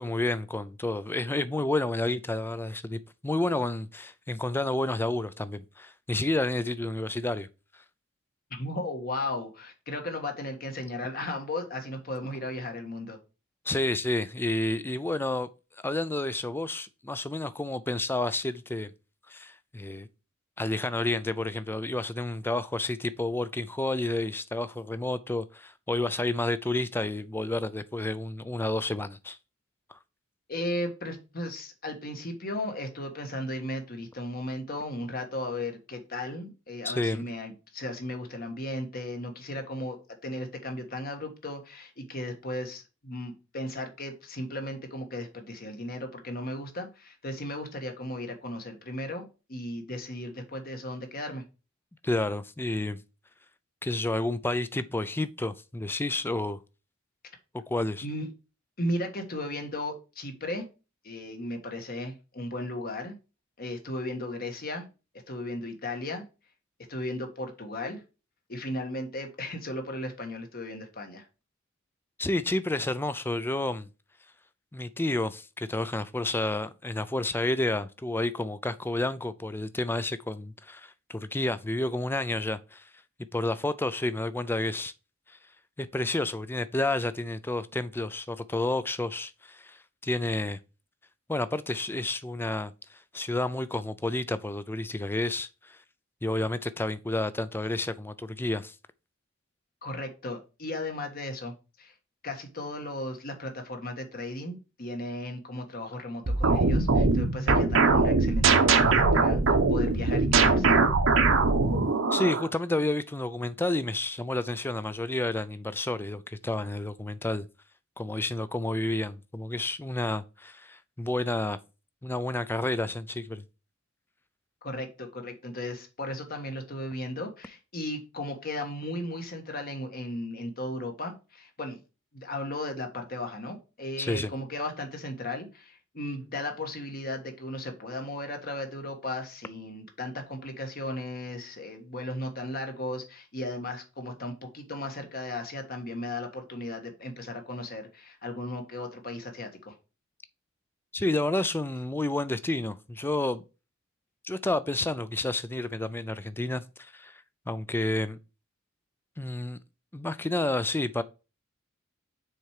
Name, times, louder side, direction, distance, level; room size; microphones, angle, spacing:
voice 1, 0.0-7.5 13.7-15.5 15.8-18.9 19.3-20.1 20.6-29.4 29.9-30.0 36.8-37.2 52.0-53.0 53.8-56.6 57.7-58.0 72.2-73.9 74.7-82.8 83.3-84.9 85.8-89.8 90.0-90.6 91.3-92.7 93.1-95.8 96.2-98.7 112.1-117.5 118.0-121.6 122.0-123.4 134.0-134.3 150.9-153.4 154.2-158.2 159.2-159.6 159.9-161.0, left 2 dB, 10° left, 0.4 m, -30 dB
voice 2, 8.5-13.2 30.5-51.4 58.0-58.3 58.8-60.7 61.0-63.1 63.6-64.9 65.3-66.2 66.9-68.0 68.5-71.2 99.8-101.9 102.2-110.8 124.6-131.8 132.1-149.7, left 1 dB, 50° left, 1.5 m, -36 dB
sound 1, 106.3-112.5, right 3 dB, 70° right, 1.0 m, -22 dB
6.5 x 4.4 x 4.8 m
head